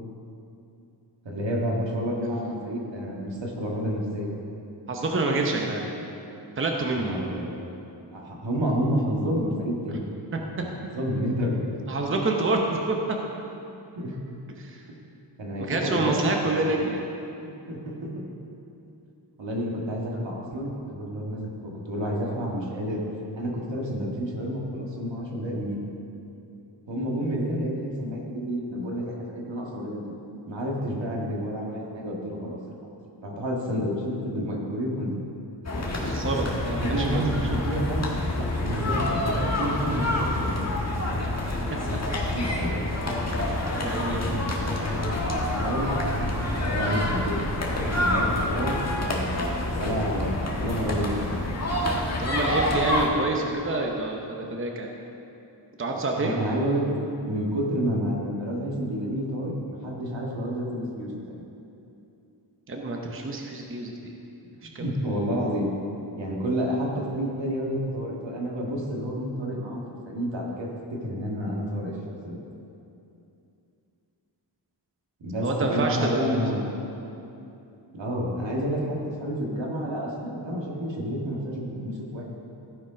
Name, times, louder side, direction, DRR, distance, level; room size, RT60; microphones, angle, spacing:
voice 1, 1.3-4.3 6.9-7.7 8.1-10.1 10.6-11.8 14.0-14.2 15.4-16.2 16.5-17.0 17.7-18.2 19.4-23.0 23.3-25.9 26.9-30.0 30.5-32.6 33.2-35.2 36.7-38.1 38.3-40.7 42.3-42.9 45.6-46.0 46.5-47.4 47.8-51.5 55.9-61.4 64.6-65.7 66.2-72.0 72.2-72.4 75.2-76.7 77.9-82.2, equal, 75° right, -2 dB, 1.8 m, -30 dB
voice 2, 4.9-5.9 6.6-7.2 9.9-10.0 11.9-13.0 14.6-14.8 15.7-17.0 36.0-37.2 37.5-37.6 41.2-41.3 43.5-44.4 52.0-54.9 55.8-56.4 62.7-64.2 64.7-64.8 75.4-76.6, right 2 dB, 30° right, 1 dB, 0.8 m, -27 dB
sound 1, 35.6-53.1, left 1 dB, 35° left, 1.4 m, -27 dB
15.0 x 5.1 x 5.0 m, 2.8 s
wide cardioid pair, 130°, 44 cm